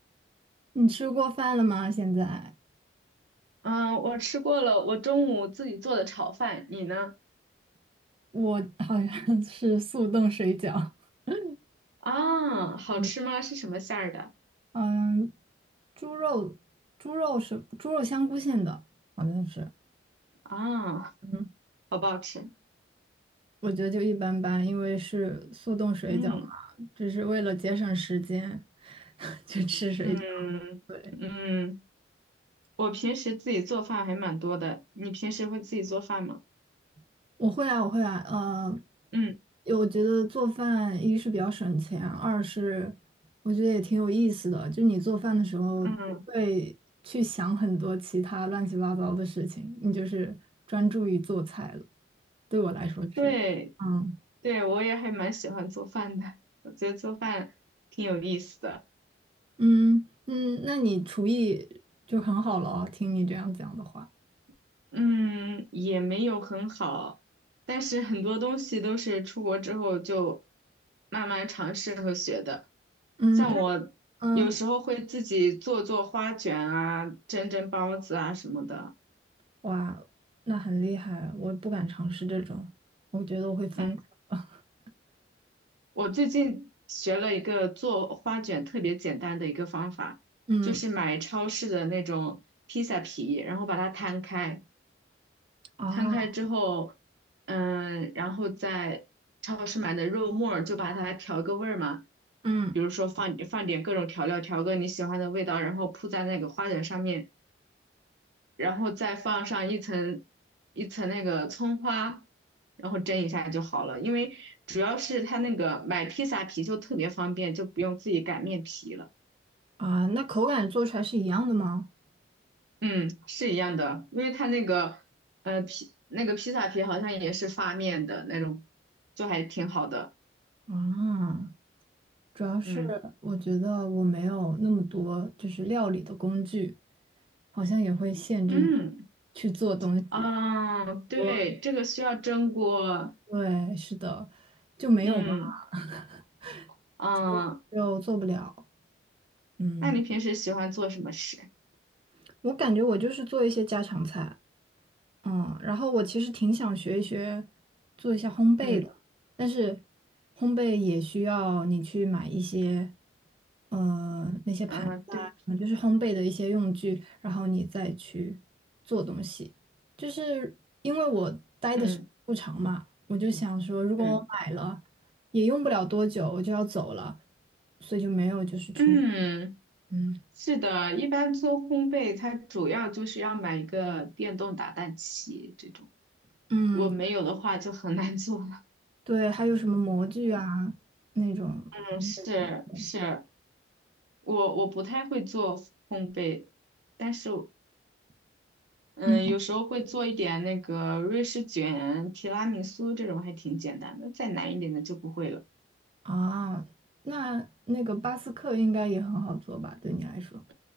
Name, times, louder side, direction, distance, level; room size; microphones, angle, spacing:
voice 1, 0.7-2.5 8.3-10.9 11.3-11.6 13.0-13.1 14.7-15.3 16.0-16.5 17.0-18.8 19.2-19.7 21.2-21.5 23.6-26.7 27.0-30.2 30.9-31.1 37.4-38.8 39.7-43.0 43.4-46.0 46.3-46.7 47.0-50.4 50.7-51.8 52.5-53.3 53.8-54.2 59.6-61.7 62.1-64.1 73.2-73.6 74.2-74.6 79.6-80.0 80.5-82.7 83.1-84.0 84.3-84.5 90.5-90.8 95.8-96.3 102.4-102.8 119.8-121.9 130.7-131.5 132.4-136.7 137.5-138.7 139.4-140.2 141.2-141.4 143.3-144.3 144.8-146.7 147.3-147.4 147.7-148.5 149.6-150.0 152.4-154.3 155.2-157.4 158.0-158.9 159.4-159.8 160.4-162.9 163.7-168.4 168.9-169.5 170.0-170.5 170.8-171.9 172.3-172.8 173.1-174.8 175.3-177.2 177.8-179.0 179.9-180.2 186.5-187.0 189.1-190.8 191.2-191.7 192.0-192.9 199.0-199.4 206.0-206.7 207.0-210.4, right 2 dB, 30° right, 0.3 m, -28 dB
voice 2, 3.6-7.1 12.1-14.3 20.5-21.1 21.9-22.5 26.1-26.5 30.0-30.8 31.1-31.8 32.8-36.4 39.1-39.3 45.8-46.2 53.2-53.7 54.4-56.3 56.6-57.5 58.0-58.8 64.9-67.2 67.7-70.4 71.1-72.6 73.4-73.9 74.3-78.9 83.8-83.9 86.0-90.1 90.6-92.4 92.7-94.6 95.9-96.9 97.5-99.0 99.4-102.0 102.7-107.2 108.6-110.2 110.8-112.2 112.8-119.1 122.8-125.0 125.4-128.6 129.2-130.1 132.6-132.9 138.5-139.0 140.1-143.1 145.0-145.5 147.0-147.6 149.8-151.5 158.6-158.8 164.7-165.3 171.8-172.0 174.0-174.2 178.8-179.5 180.4-185.7 186.7-188.6 191.7-193.2 194.3-195.6 195.9-196.5 197.0-197.5 199.0-205.4, right 2 dB, 70° right, 0.7 m, -30 dB
4.1 x 2.1 x 2.4 m
head